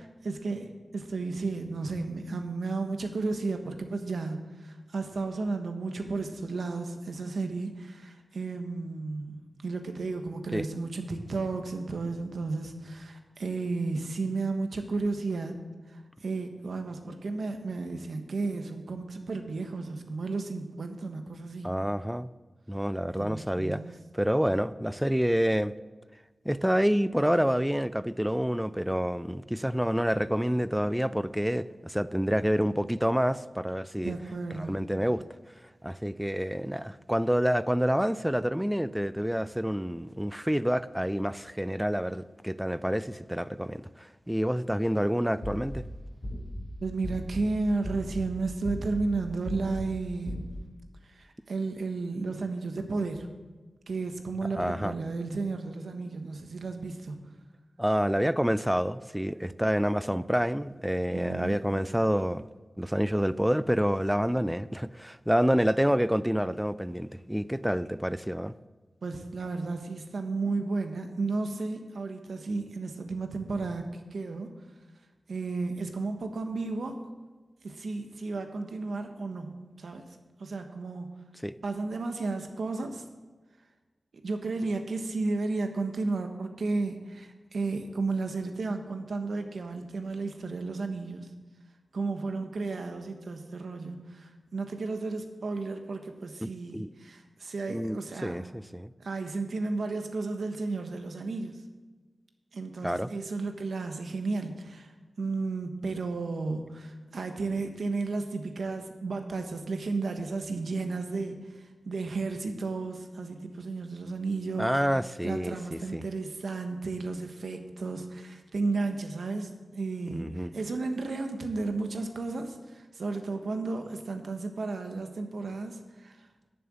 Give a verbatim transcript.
es que estoy, sí, no sé, me, a mí me ha dado mucha curiosidad porque pues ya ha estado sonando mucho por estos lados esa serie. Eh, y lo que te digo, como que sí. Lo he visto mucho en TikToks, en todo eso, entonces eh, sí me da mucha curiosidad. Eh, además porque me, me decían que es un cómic súper viejo, o sea, es como de los cincuenta, una cosa así. Ajá, no, la verdad no sabía. Entonces, Pero bueno, la serie está ahí, por ahora va bien el capítulo uno, pero mm, quizás no, no la recomiende todavía porque, o sea, tendría que ver un poquito más para ver de si acuerdo. realmente me gusta. Así que nada, cuando la, cuando la avance o la termine, te, te voy a hacer un, un feedback ahí más general a ver qué tal me parece y si te la recomiendo. ¿Y vos estás viendo alguna actualmente? Pues mira que recién me estuve terminando la, eh, el, el- Los Anillos de Poder, que es como la precuela Ajá. del Señor de los Anillos, no sé si la has visto. Ah, la había comenzado, sí, está en Amazon Prime. eh, había comenzado Los Anillos del Poder, pero la abandoné. La abandoné, la tengo que continuar, la tengo pendiente. ¿Y qué tal te pareció? eh? Pues la verdad sí está muy buena. No sé ahorita sí en esta última temporada que quedó. eh, es como un poco ambiguo eh, si, si va a continuar o no, ¿sabes? O sea, como Sí. pasan demasiadas cosas. Yo creería que sí debería continuar porque eh, como en la serie te van contando de qué va el tema de la historia de los anillos, cómo fueron creados y todo este rollo. No te quiero hacer spoiler porque pues sí, sí hay, o Mm, Sí, sea, sí, sí. ahí se entienden varias cosas del Señor de los Anillos. Entonces, Claro. eso es lo que la hace genial. Mm, pero ahí tiene, tiene las típicas batallas legendarias así llenas de, de ejércitos, así tipo Señor de los Anillos. Ah, La sí, trama sí, está sí. interesante, los efectos, te engancha, ¿sabes? Eh, Ujú. es un enredo entender muchas cosas, sobre todo cuando están tan separadas las temporadas,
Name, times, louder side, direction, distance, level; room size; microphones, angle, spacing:
voice 1, 0.2-9.3 9.6-15.6 15.9-21.7 23.2-24.0 34.0-34.7 46.8-50.4 51.1-53.3 53.9-57.2 61.1-61.6 69.0-74.5 75.3-77.0 77.6-80.1 80.4-81.1 81.6-83.0 84.2-91.3 91.9-98.4 99.0-101.6 102.5-104.9 105.2-114.8 115.2-126.2, right 3 dB, 85° right, 1.3 m, -33 dB
voice 2, 21.6-22.3 22.7-23.8 24.1-25.7 26.5-34.1 34.7-35.2 35.8-45.9 54.6-54.9 57.8-62.5 62.8-68.5 81.4-81.5 96.4-96.9 97.7-98.9 102.8-103.1 114.6-116.0 120.1-120.5, equal, 5° right, 0.3 m, -28 dB
sound 1, 45.4-45.8 46.2-46.7 47.0-47.5 47.8-48.3 48.6-49.1 49.5-49.9 50.3-50.5, equal, 35° left, 2.0 m, -36 dB
11.0 x 6.8 x 7.9 m
wide cardioid pair, 115°, 0 cm